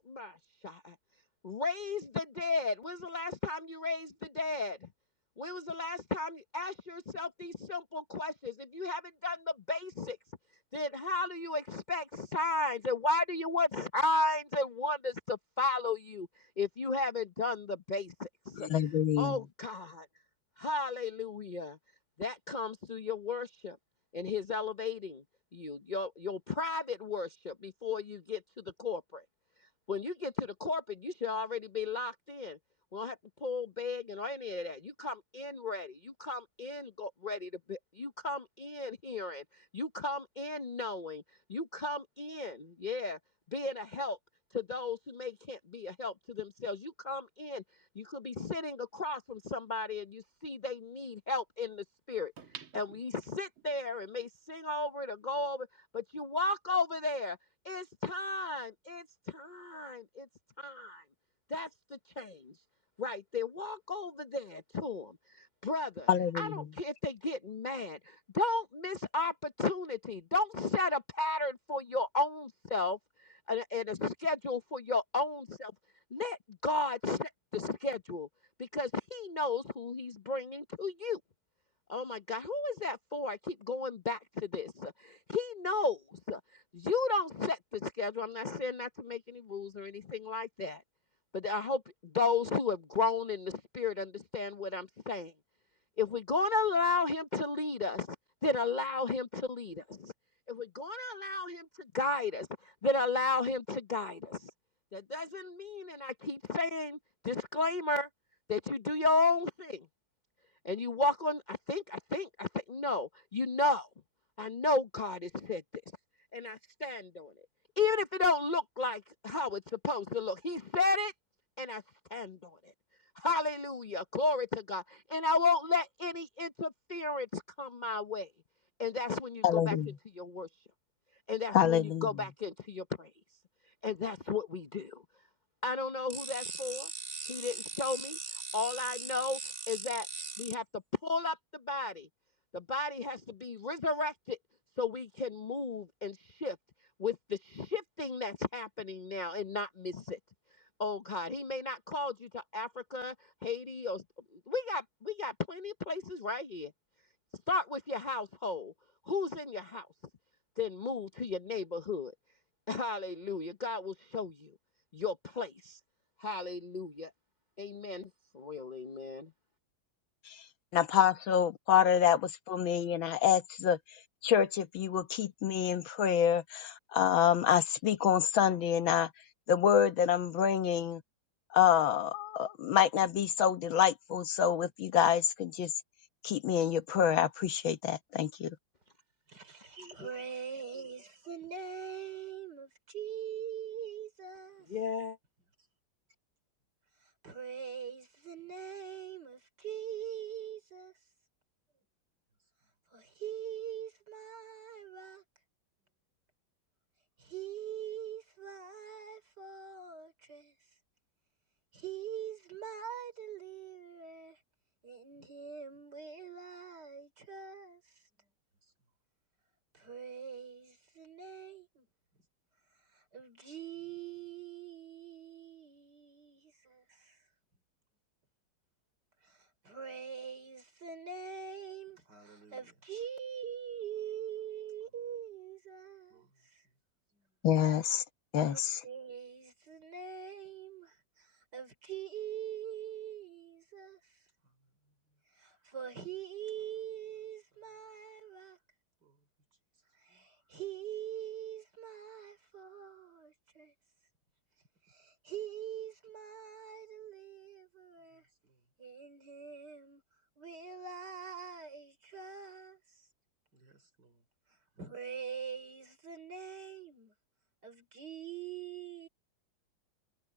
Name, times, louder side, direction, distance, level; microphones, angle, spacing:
voice 1, 0.1-0.4 0.6-0.9 1.4-4.9 5.4-10.2 10.7-16.3 16.6-18.7 19.2-20.1 20.6-21.8 22.2-23.8 24.1-25.2 25.5-29.2 29.9-32.6 32.9-41.2 41.5-43.2 43.5-44.2 44.5-47.6 48.0-52.3 52.7-55.7 55.9-57.4 57.6-60.3 60.6-61.0 61.5-62.5 63.0-66.1 66.3-73.0 73.5-75.7 76.1-76.4 76.6-78.3 78.6-81.2 81.9-86.4 86.7-90.8 91.3-95.3 96.0-98.1 98.4-100.1 100.5-104.5 104.9-107.0 107.2-108.1 108.5-109.9 110.6-113.9 114.4-115.6 116.3-117.3 117.8-121.1 121.6-121.8 122.1-122.6 123.2-128.3 128.8-129.8 130.2-130.5 131.3-133.1 133.8-135.0 135.6-136.9 137.3-138.2 138.5-139.4 139.7-140.1 140.4-142.1 142.5-144.4 144.8-146.6 147.0-150.2 150.8-153.1 153.4-154.0 154.5-156.7 157.5-158.7 159.1-159.9 160.6-162.1 162.7-164.5 164.9-165.8 166.2-167.1 167.6-168.1 168.3-169.3 189.8-189.9 194.7-195.2, left 3 dB, 60° left, 0.4 m, -34 dB
voice 2, 18.6-19.4 66.1-66.7 129.4-130.0 131.5-132.1 170.3-170.4 170.7-172.2 172.5-173.8 174.2-179.1 179.5-181.0 181.5-185.7 186.2-188.6 237.4-238.0 238.3-238.8, left 9 dB, 80° left, 1.8 m, -27 dB
Pool Table Break, 52.4-53.7 54.2-54.3, right 7 dB, 80° right, 2.6 m, -49 dB
sound 1, 136.1-140.5, right 4 dB, 25° right, 1.0 m, -40 dB
voice 3, 189.3-194.7 197.2-200.9 202.9-205.2 207.2-210.5 211.7-214.4 214.8-217.8 219.7-221.9 222.9-227.2 229.2-229.4 229.6-236.6 238.4-244.0 245.4-248.6 249.0-249.1 250.0-253.7 254.9-258.2 258.8-260.0 260.4-262.8 263.5-264.2 264.8-267.1 267.6-269.1, right 8 dB, 55° right, 4.4 m, -43 dB
omnidirectional pair, 2.2 m